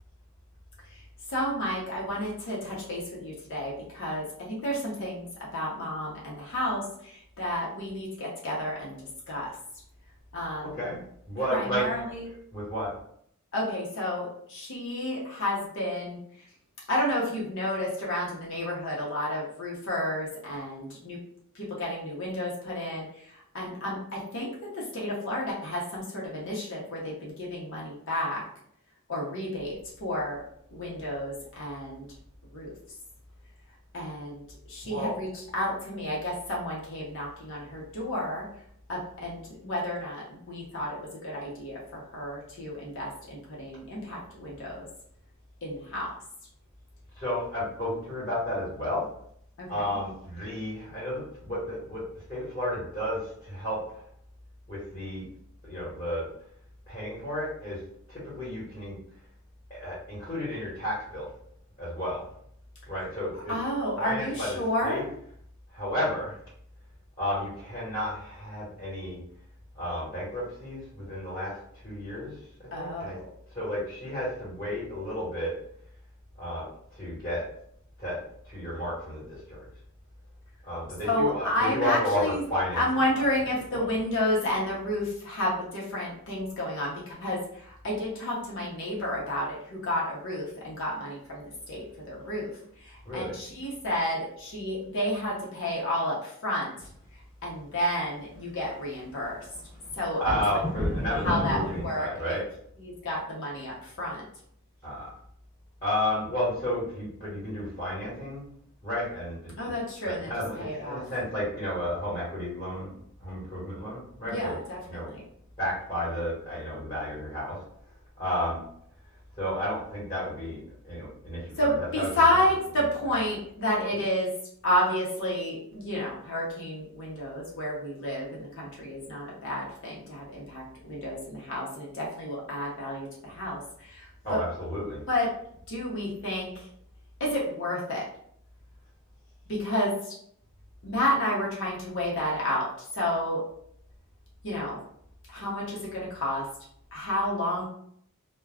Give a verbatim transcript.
So, Mike, I wanted to touch base with you today because I think there's some things about mom and the house that we need to get together and discuss. Um, Okay. What, like, primarily, with what? okay, so she has been, I don't know if you've noticed around in the neighborhood a lot of roofers and new people getting new windows put in. And um, I think that the state of Florida has some sort of initiative where they've been giving money back or rebates for windows and roofs. And she had Whoa. reached out to me. I guess someone came knocking on her door, uh, and whether or not we thought it was a good idea for her to invest in putting impact windows in the house. So I spoke to her about that as well. Okay. Um, the, I know that what the, what the state of Florida does to help with the, you know, the paying for it is typically you can uh, include it in your tax bill as well, right? So it's Oh, are you financed by the sure? state. However, um, you cannot have any um, bankruptcies within the last two years, I think. And I- Oh, So like she has to wait a little bit um, to get that to your mark from the discharge. Um, but they do, so they I'm do offer all the actually, I'm financing wondering if the options. windows and the roof have different things going on because I did talk to my neighbor about it who got a roof and got money from the state for their roof. And Really? she said she they had to pay all up front and then you get reimbursed. So I was Uh, for, and wondering that was how on the that would roofing side, work if right? he's got the money up front. Uh, um, well, so if you, but you can do financing, right? And it, Oh, it's that's true, and like then kind just of, pay it in a off. sense, like, you know, a home equity loan, home improvement loan, right? So, Yeah, you know, definitely. backed by the, uh, you know, the value of your house. Um, so I don't think that would be, you know, an issue for her. So That, that would be something besides she the can, point that it is obviously, you know, hurricane windows where we live in the country is not a bad thing to have impact windows in the house, and it definitely will add value to the house. oh, But absolutely. but do we think is it worth it? Because Matt and I were trying to weigh that out. So, you know, how much is it going to cost? How long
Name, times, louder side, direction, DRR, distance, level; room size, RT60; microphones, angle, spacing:
voice 1, 1.3-5.3 5.5-9.0 9.3-9.5 10.3-10.8 11.5-12.3 13.5-16.2 16.9-21.2 21.5-28.4 29.1-30.4 30.7-32.1 32.5-32.7 33.9-38.5 38.9-44.9 45.6-46.1 49.6-50.0 63.5-65.1 72.7-73.3 81.0-82.4 82.7-92.5 92.8-96.9 97.4-99.4 99.9-100.4 101.0-102.4 102.8-104.2 109.6-111.0 114.3-115.2 121.6-124.3 124.6-134.4 135.1-135.3 135.7-136.7 137.2-138.1 139.5-140.1 140.8-143.4 144.4-144.8 145.3-146.5 146.9-147.7, left 1 dB, 60° left, -5 dB, 0.7 m, -31 dB
voice 2, 10.6-11.0 11.3-12.9 34.8-35.1 47.2-49.0 49.7-54.1 54.7-55.3 55.6-56.3 56.9-57.8 58.1-59.0 59.7-61.3 61.8-62.2 62.9-63.5 64.0-64.6 64.8-65.0 65.7-66.4 67.2-69.2 69.7-72.3 72.7-73.2 73.5-75.5 76.4-77.4 78.0-78.2 78.4-79.7 80.6-82.8 83.2-83.3 83.7-83.9 93.0-93.3 100.2-102.4 104.8-105.1 105.8-108.4 108.8-109.7 110.0-112.9 113.2-114.5 114.9-115.1 115.6-117.6 118.2-118.6 119.4-122.2 134.2-135.0, left 1 dB, 25° left, -8 dB, 1.2 m, -32 dB
sound 1, 96.8-96.9 98.9-99.0 99.2-101.9, equal, 25° right, 0.7 m, -32 dB
2.3 x 2.2 x 3.3 m, 0.67 s
head